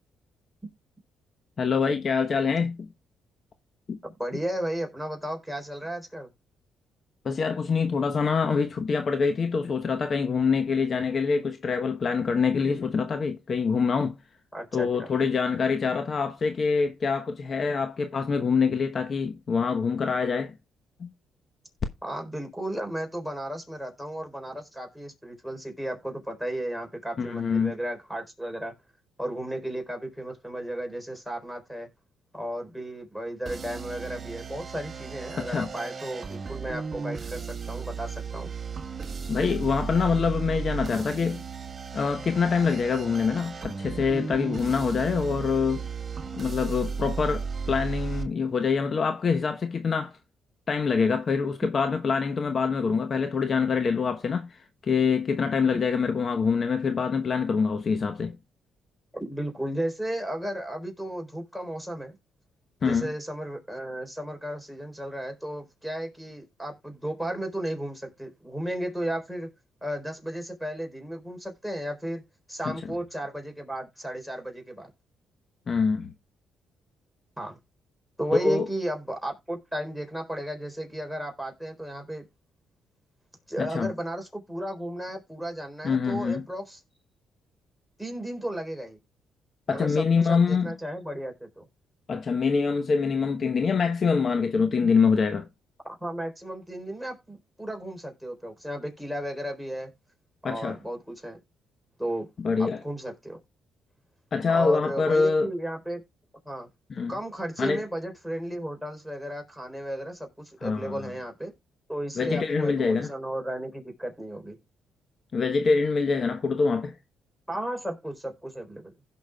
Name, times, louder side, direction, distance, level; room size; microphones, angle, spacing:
voice 1, 1.6-2.9 3.9-4.0 7.2-14.2 14.7-20.5 21.0-21.1 27.2-27.7 35.4-35.7 39.3-41.4 41.9-45.9 46.4-50.1 50.7-58.4 62.8-63.1 72.6-72.7 75.7-76.1 78.4-78.7 83.6-83.9 85.8-86.4 89.7-90.7 92.1-95.4 100.4-100.8 102.4-102.8 104.3-105.5 106.9-107.1 107.6-107.8 110.6-111.1 112.2-113.1 115.3-116.9, left 5 dB, 45° left, 1.0 m, -25 dB
voice 2, 4.2-6.3 14.5-15.1 22.0-28.7 29.2-31.9 32.3-38.5 55.7-55.8 59.1-62.2 62.8-69.5 69.8-72.2 72.5-74.9 77.4-77.6 78.2-82.3 83.5-86.8 88.0-89.0 89.7-91.7 95.9-99.9 100.4-101.4 102.0-102.3 102.6-103.4 104.5-106.0 106.5-106.7 107.1-111.5 111.9-114.6 117.5-118.9, right 1 dB, ahead, 3.9 m, -34 dB
sound 1, 33.5-48.3, right 5 dB, 35° right, 1.4 m, -35 dB
16.0 x 6.0 x 2.3 m
cardioid pair, 90°, 0 cm